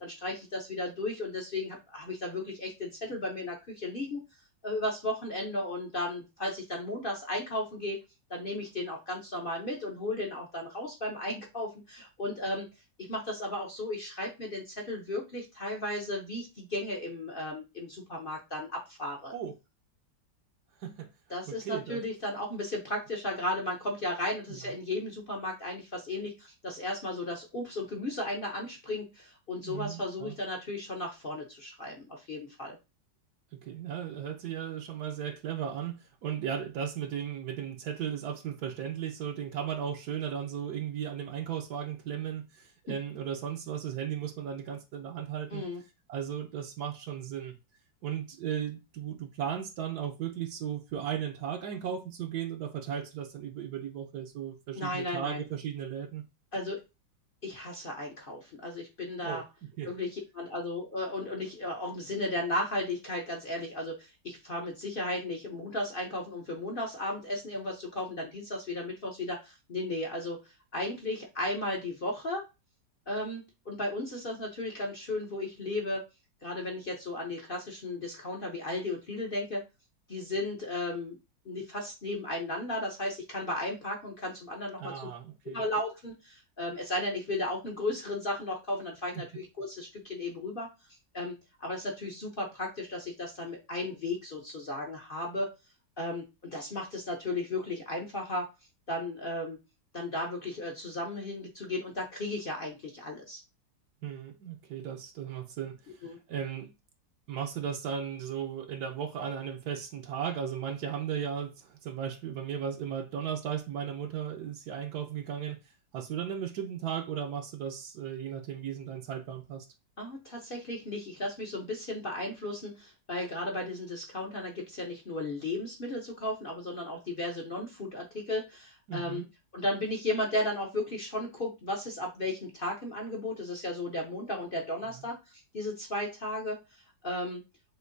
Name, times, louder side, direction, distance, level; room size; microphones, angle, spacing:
voice 1, 0.0-4.2 4.6-8.0 8.3-12.7 13.0-19.3 21.3-32.8 45.5-45.8 54.7-55.4 56.5-56.8 57.4-59.4 59.8-70.4 70.7-72.4 73.1-76.0 76.4-79.6 80.1-81.2 81.4-84.9 85.5-90.7 91.1-95.5 96.0-98.5 98.9-99.6 99.9-103.4 106.0-106.2 120.0-129.2 129.5-137.4, left 1 dB, 50° left, 0.7 m, -35 dB
voice 2, 21.5-22.0 24.5-24.6 29.6-30.3 33.6-45.6 46.1-47.5 48.0-56.2 59.2-59.4 59.8-59.9 84.8-85.6 104.0-105.8 106.3-106.7 107.3-115.6 115.9-119.7 128.9-129.3, right 8 dB, 70° right, 1.1 m, -36 dB
6.4 x 2.6 x 2.6 m
omnidirectional pair, 1.9 m